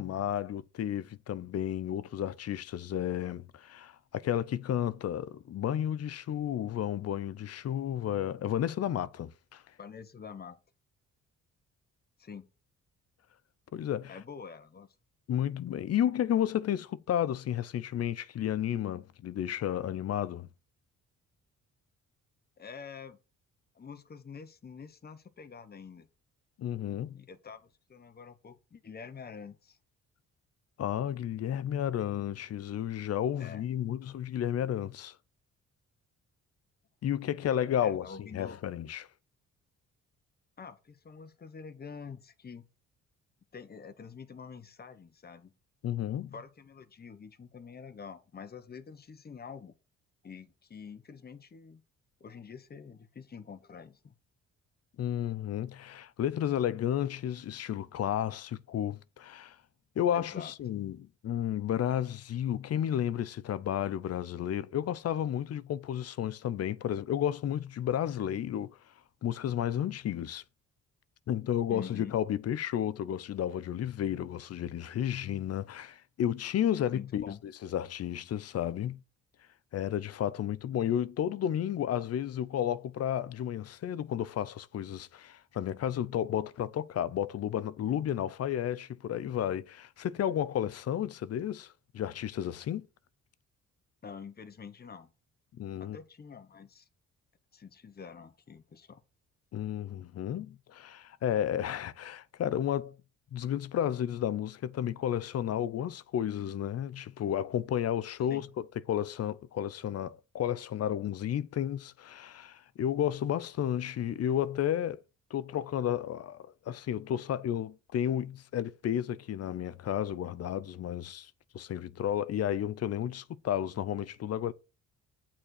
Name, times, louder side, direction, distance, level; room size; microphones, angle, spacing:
voice 1, 0.0-9.6 13.7-14.2 15.3-20.5 26.6-27.2 30.8-35.2 37.0-39.1 45.8-46.3 55.0-59.6 60.0-68.8 69.2-70.4 71.3-79.0 79.7-92.9 95.6-96.0 99.5-103.0 103.3-115.0 115.3-124.5, left 10 dB, 55° left, 0.7 m, -32 dB
voice 2, 9.8-10.6 12.2-12.5 14.1-14.9 22.6-23.2 23.7-26.1 27.1-29.8 33.4-33.7 37.8-38.6 40.6-42.7 43.5-45.5 46.3-49.7 50.2-51.8 52.2-54.1 60.1-60.5 71.7-72.2 76.9-77.4 94.0-95.1 95.8-96.9 97.5-99.0 108.3-108.5, left 6 dB, 30° left, 1.1 m, -47 dB
8.7 x 4.3 x 6.5 m
cardioid pair, 90°, 30 cm